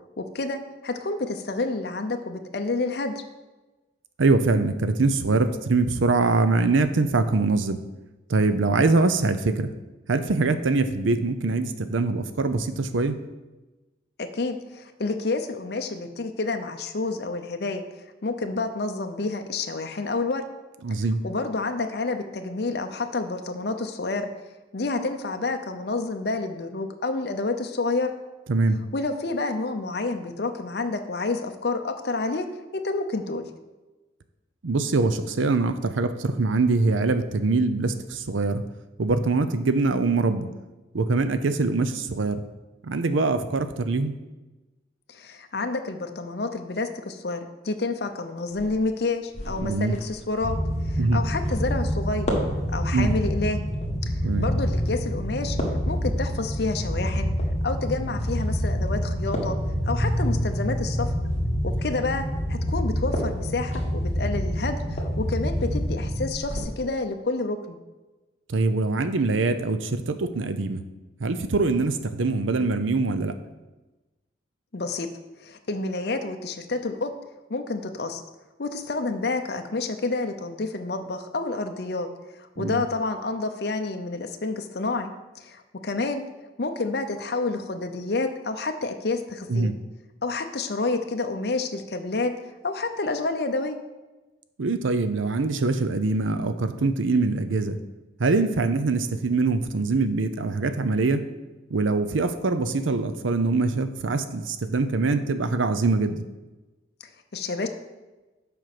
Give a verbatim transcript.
وبكده هتكون بتستغل اللي عندك وبتقلل الهدر. أيوه فعلًا، الكراتين الصغيرة بتترمي بسرعة مع إن هي بتنفع كمنظم. طيب لو عايز أوسّع الفكرة، هل في حاجات تانية في البيت ممكن أعيد استخدامها بأفكار بسيطة شوية؟ أكيد، الأكياس القماش اللي بتيجي كده مع الشوز أو الهدايا ممكن بقى تنظم بيها الشواحن أو الورق. عظيم. وبرضه عندك علب التجميل أو حتى البرطمانات الصغيرة، دي هتنفع بقى كمنظم بقى للدروج أو للأدوات الصغيرة. تمام. ولو في بقى نوع معين بيتراكم عندك وعايز أفكار أكتر عليه، أنت ممكن تقولي. بُصّي، هو شخصيًا أنا أكتر حاجة بتتراكم عندي هي علب التجميل البلاستيك الصغيرة، وبرطمانات الجبنة أو المربى، وكمان أكياس القماش الصغيرة. عندِك بقى أفكار أكتر ليهم؟ عندك البرطمانات البلاستيك الصغيرة دي تنفع كمنظم للمكياج أو مثلا إمم. اكسسوارات، أو اهم. حتى زرع صغير أو حامل إمم. إقلام. برضو تمام. الأكياس القماش ممكن تحفظ فيها شواحن أو تجمع فيها مثلا أدوات خياطة أو حتى مستلزمات السفر. وبكده بقى هتكون بتوفر مساحة وبتقلل الهدر، وكمان بتدي إحساس شخصي كده لكل ركن. طيب ولو عندي ملايات أو تيشيرتات قطن قديمة، هل في طرق إن أنا أستخدمهم بدل ما أرميهم والّا لأ؟ بسيطة، الملايات والتيشيرتات القط ممكن تتقص وتستخدم بقى كأقمشة كده لتنظيف المطبخ أو الأرضيات، وده إمم. طبعا أنظف يعني من الأسفنج الصناعي. وكمان ممكن بقى تتحول لخداديات أو حتى أكياس تخزين، اهم. أو حتى شرايط كده قماش للكابلات أو حتى الأشغال اليدوية. قولي لي طيب لو عندي شباشب قديمة أو كرتون تقيل من الأجهزة، هل ينفع إن إحنا نستفيد منهم في تنظيم البيت أو حاجات عملية؟ ولو في أفكار بسيطة للأطفال إن هم يشاركوا في إعادة الاستخدام كمان تبقى حاجة عظيمة جدًا. الشباشب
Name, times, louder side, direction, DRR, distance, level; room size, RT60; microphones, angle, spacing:
voice 1, 0.2-3.1 14.2-17.8 18.2-20.4 21.2-24.3 24.7-28.1 28.9-32.5 32.7-33.5 45.1-50.6 50.8-52.3 52.7-53.6 54.0-54.1 54.4-55.6 55.9-57.3 57.6-59.6 59.9-61.1 61.6-67.8 74.7-75.1 75.4-77.1 77.5-78.2 78.6-82.1 82.4-86.2 86.6-89.7 90.2-92.3 92.6-93.8 107.0-107.7, left 3 dB, 55° left, 6 dB, 0.6 m, -29 dB
voice 2, 4.2-7.8 8.3-9.7 10.1-13.2 20.8-21.2 28.5-28.8 34.6-38.6 39.0-40.5 40.9-42.4 42.8-44.1 49.6-49.9 51.0-51.2 52.9-53.1 54.2-54.5 68.5-70.8 71.2-73.3 82.6-82.8 89.5-89.7 94.6-97.8 98.2-101.2 101.7-106.2, right 3 dB, 90° right, 10 dB, 0.6 m, -23 dB
sound 1, 48.5-66.6, equal, 35° left, 1.5 m, -38 dB
sound 2, 50.4-66.3, equal, 25° right, 2.8 m, -27 dB
7.7 x 5.1 x 6.0 m, 1.1 s
head